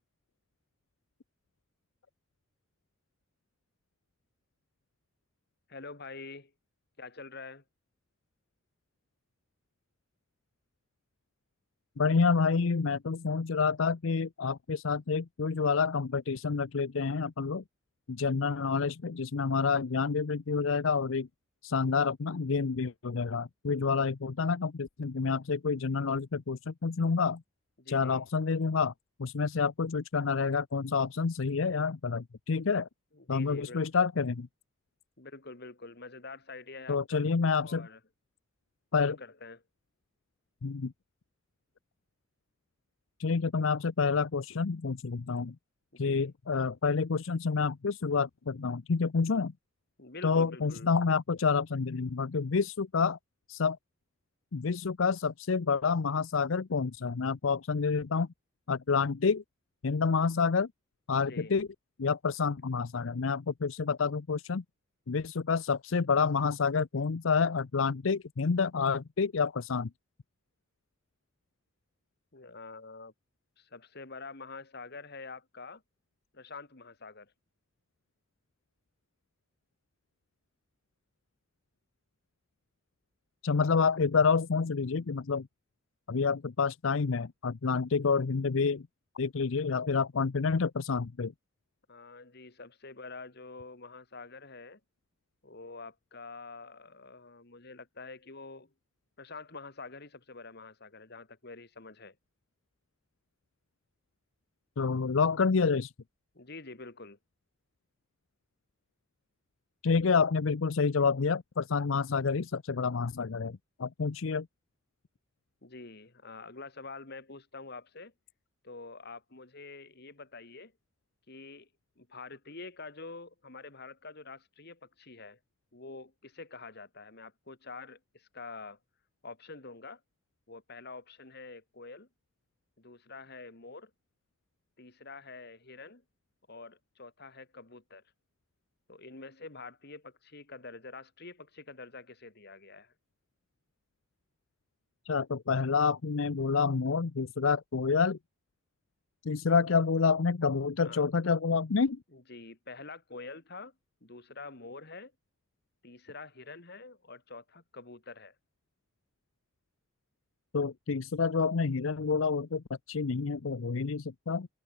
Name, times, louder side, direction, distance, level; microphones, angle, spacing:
voice 1, 5.7-6.5 7.0-7.6 27.8-28.2 33.1-33.9 35.2-37.3 37.6-38.0 39.0-39.6 45.9-46.3 50.0-50.9 61.2-61.5 72.3-73.1 73.6-75.8 76.3-77.3 91.9-94.8 95.4-98.7 99.2-102.2 106.3-107.2 115.6-118.1 118.6-120.7 121.3-121.7 122.0-125.4 125.7-128.8 129.2-130.0 130.5-132.1 132.8-133.9 134.8-136.0 136.5-138.0 138.9-142.9 150.8-151.1 152.1-153.7 154.0-155.1 155.8-158.3, left 3 dB, 55° left, 2.3 m, -46 dB
voice 2, 12.0-17.6 18.1-21.3 21.6-27.4 27.9-28.9 29.2-32.9 33.3-34.5 36.9-37.9 38.9-39.2 40.6-40.9 43.2-45.6 46.0-49.5 50.2-53.2 53.5-53.8 54.5-58.3 58.7-59.4 59.8-60.7 61.1-61.7 62.0-64.6 65.1-69.9 83.4-85.5 86.1-88.9 89.2-91.3 104.8-105.9 109.8-114.5 145.1-148.2 149.2-152.0 160.5-164.5, left 5 dB, 80° left, 0.6 m, -28 dB
head